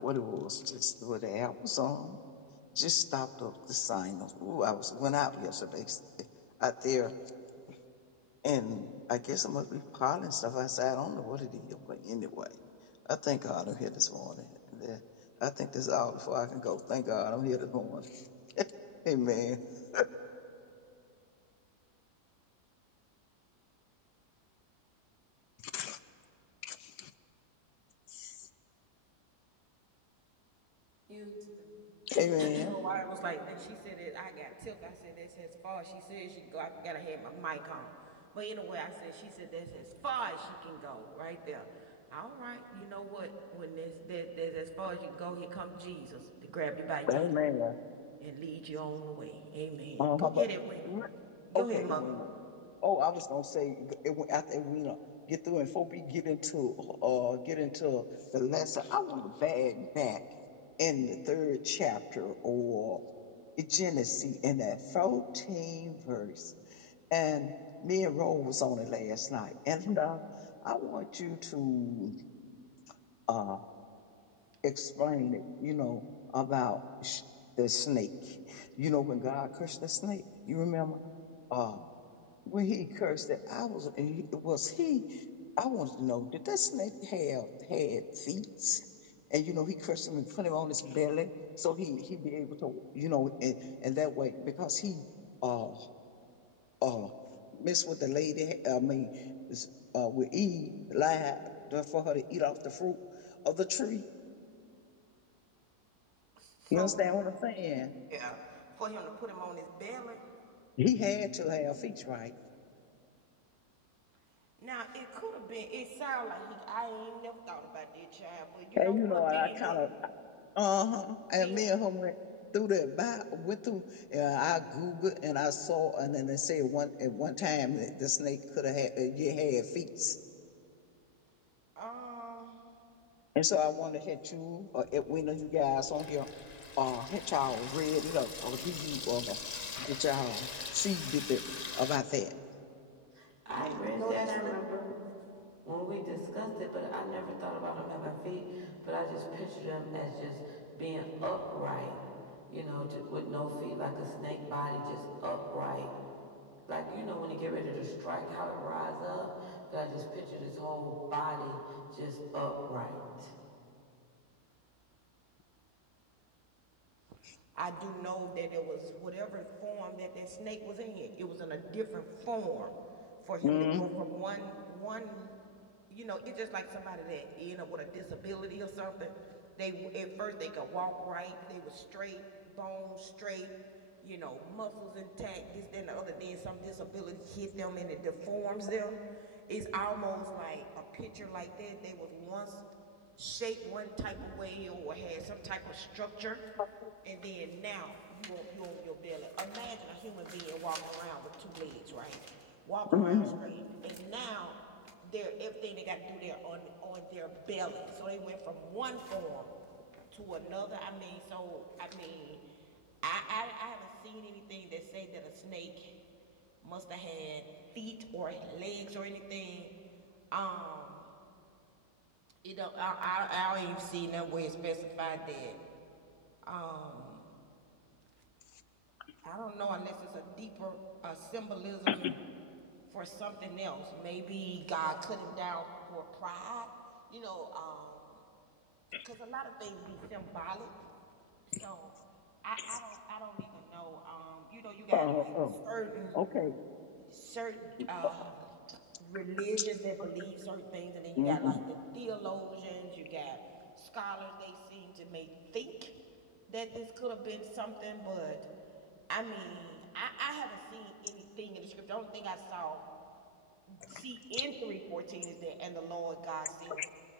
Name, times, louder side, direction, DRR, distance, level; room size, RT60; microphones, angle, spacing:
voice 1, 0.0-2.2 2.8-6.0 6.6-7.1 7.7-7.8 8.4-12.5 13.1-15.0 15.4-18.2 18.6-18.7 19.0-19.6 19.9-20.1 25.7-26.0 26.6-27.1 28.1-28.3 32.1-32.7 47.1-47.7 50.0-50.4 50.8-51.1 51.5-52.3 52.8-55.0 55.3-58.0 58.3-60.2 60.8-63.0 63.6-67.5 67.8-70.2 70.6-72.2 73.3-73.6 74.6-76.0 76.3-77.2 77.6-81.0 81.5-81.8 82.5-85.2 85.6-88.8 89.3-91.3 91.6-93.6 93.8-95.1 95.4-95.9 96.8-97.1 97.5-99.7 99.9-101.4 101.7-103.0 103.4-104.0 106.7-107.9 110.8-112.3 118.8-119.9 120.6-122.1 122.5-130.2 133.3-136.3 136.8-139.4 139.7-141.4 141.7-142.3 167.2-167.3 173.4-174.0 196.8-196.9 202.9-203.4 231.9-232.1 238.9-239.1 241.5-241.6 244.9-245.5 246.1-246.5 251.2-251.5 263.9-264.0 266.8-266.9, left 9 dB, 75° left, 13 dB, 1.4 m, -33 dB
voice 2, 31.1-31.7 32.1-32.7 143.1-144.9 145.7-152.0 152.5-155.9 156.7-163.3, equal, 80° right, -3 dB, 5.2 m, -38 dB
voice 3, 32.7-47.3 48.2-51.0 51.5-52.0 106.4-106.9 108.1-110.3 114.6-119.8 121.4-121.6 131.8-132.6 143.5-144.6 167.2-172.7 173.2-175.3 175.9-182.2 182.6-183.5 184.0-192.6 193.2-196.4 197.0-204.6 205.0-209.5 210.1-212.7 213.0-216.0 216.6-217.4 217.7-219.7 220.3-221.1 222.4-225.6 226.5-227.2 229.2-232.1 232.9-236.7 237.1-238.2 239.0-240.7 241.5-241.9 242.4-245.2 245.6-246.2 247.1-251.6 251.9-253.4 253.8-255.9 256.5-258.4 259.1-262.8 263.7-266.8, right 4 dB, 60° right, 6 dB, 2.1 m, -41 dB
Water tap faucet / Sink (filling or washing), 134.9-142.0, left 5 dB, 35° left, 0.6 m, -43 dB
sound 1, 195.2-202.9 203.3-213.3, right 2 dB, 30° right, 2.1 m, -56 dB
28.0 x 25.0 x 7.6 m, 2.5 s
omnidirectional pair, 1.8 m